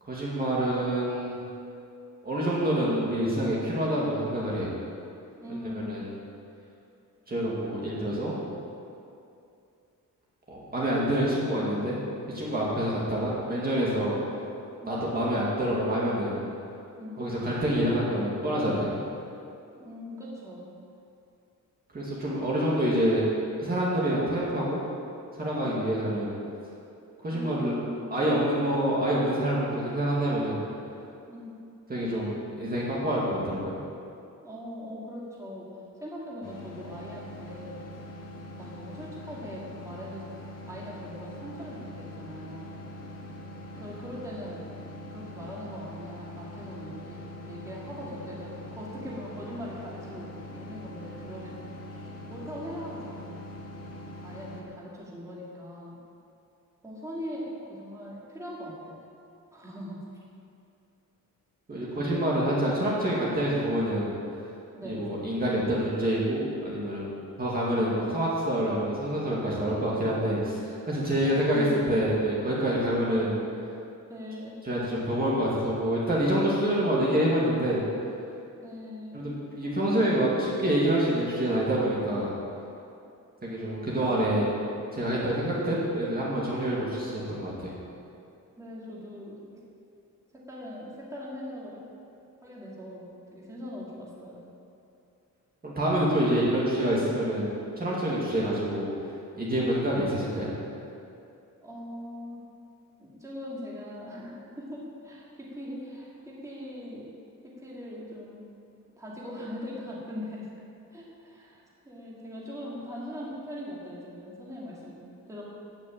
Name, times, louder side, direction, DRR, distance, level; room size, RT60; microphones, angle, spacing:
voice 1, 0.0-1.4 2.2-4.7 5.5-6.1 7.3-8.3 10.5-12.0 12.3-14.2 14.9-16.4 17.2-19.0 21.9-23.3 23.6-24.8 25.3-26.3 27.2-27.7 28.1-30.7 31.9-33.8 61.7-64.1 64.8-67.1 67.4-73.4 74.6-77.8 79.1-82.3 83.4-84.5 84.9-87.8 95.6-97.5 97.8-98.9 99.4-100.5, right 1 dB, 25° right, -6 dB, 2.2 m, -27 dB
voice 2, 5.4-6.1 14.8-15.0 16.9-17.2 19.7-20.7 25.6-25.8 27.3-28.2 31.3-31.5 34.4-37.8 38.6-40.3 40.7-42.7 43.8-44.6 45.1-51.6 52.3-53.4 54.2-56.0 56.8-59.0 59.5-60.0 64.7-65.0 71.2-71.8 74.1-74.6 78.6-79.3 88.6-89.6 90.3-91.9 92.4-94.5 101.6-102.4 103.0-107.1 107.4-108.4 109.0-110.5 110.9-115.4, left 1 dB, 10° right, -6 dB, 2.4 m, -41 dB
sound 1, 36.4-54.6, left 1 dB, 50° left, 2.0 m, -43 dB
14.5 x 6.6 x 8.8 m, 2.6 s
wide cardioid pair, 180°, 33 cm